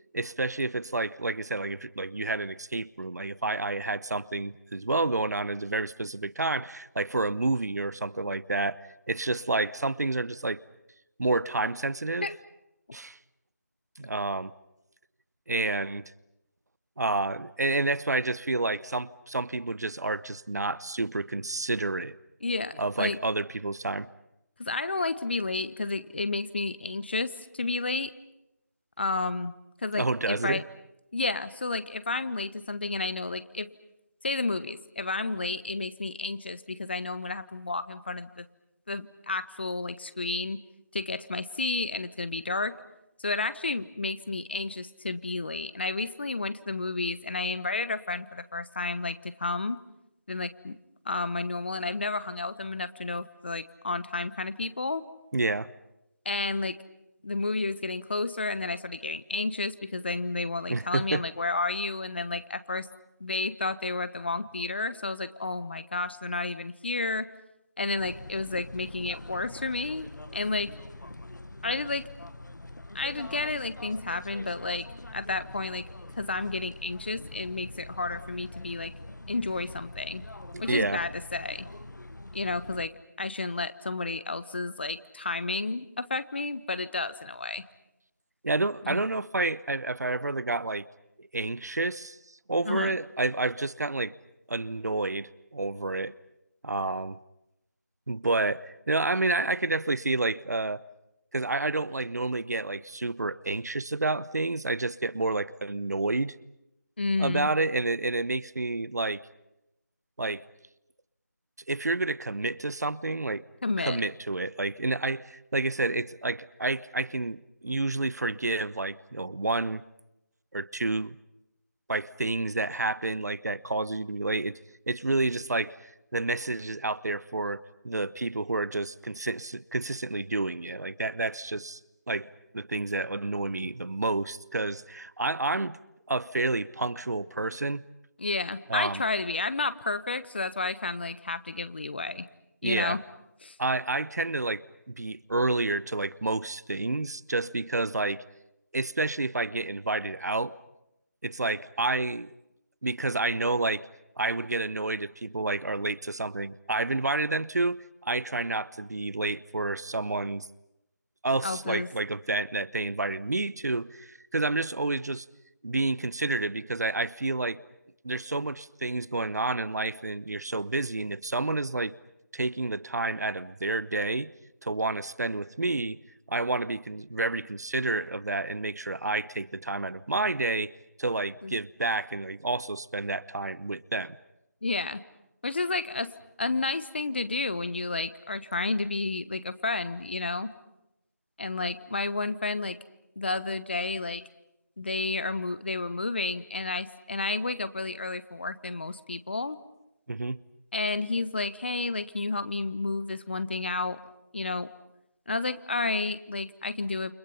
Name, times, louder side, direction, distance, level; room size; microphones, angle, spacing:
voice 1, 0.1-8.8 9.1-10.6 11.2-12.3 12.9-13.2 14.0-14.6 15.5-16.1 17.0-22.2 22.8-24.1 29.9-30.6 55.3-55.7 60.7-61.3 80.5-81.0 88.4-90.9 91.2-92.2 92.5-94.1 94.5-96.1 96.6-97.2 98.1-100.8 101.3-106.3 107.2-109.2 110.2-110.4 111.7-113.4 113.8-119.8 120.5-121.2 121.9-124.6 124.9-131.8 132.1-132.3 132.5-135.8 136.1-137.8 138.7-139.0 142.6-143.0 143.6-148.2 148.7-150.6 151.2-152.3 152.8-153.9 154.2-160.5 161.2-165.3 165.6-167.6 168.0-172.0 172.3-174.3 174.6-176.0 176.3-180.7 181.0-184.2 200.1-200.4, right 2 dB, 65° right, 0.9 m, -29 dB
voice 2, 22.4-23.2 24.6-28.1 29.0-29.5 29.8-30.6 31.1-33.7 34.2-38.4 38.9-40.6 40.9-42.8 43.2-49.8 50.3-50.8 51.0-55.0 56.2-56.8 57.2-62.9 63.2-67.3 67.8-70.1 70.3-70.7 71.6-72.1 72.9-74.9 75.1-75.8 76.2-78.9 79.3-80.2 80.6-81.7 82.3-82.9 83.2-87.6 88.8-89.0 92.6-93.0 107.0-107.5 113.6-114.0 138.2-142.2 142.6-143.0 143.4-143.6 161.4-161.9 181.4-181.5 184.6-185.0 185.4-190.5 191.4-192.8 193.2-194.2 194.8-199.6 200.7-204.0 204.3-204.7 205.3-207.1, left 3 dB, 35° left, 1.1 m, -31 dB
sound 1, 68.0-82.9, left 2 dB, 80° left, 1.2 m, -44 dB
29.0 x 29.0 x 5.7 m
figure-of-eight pair, 170°, 10 cm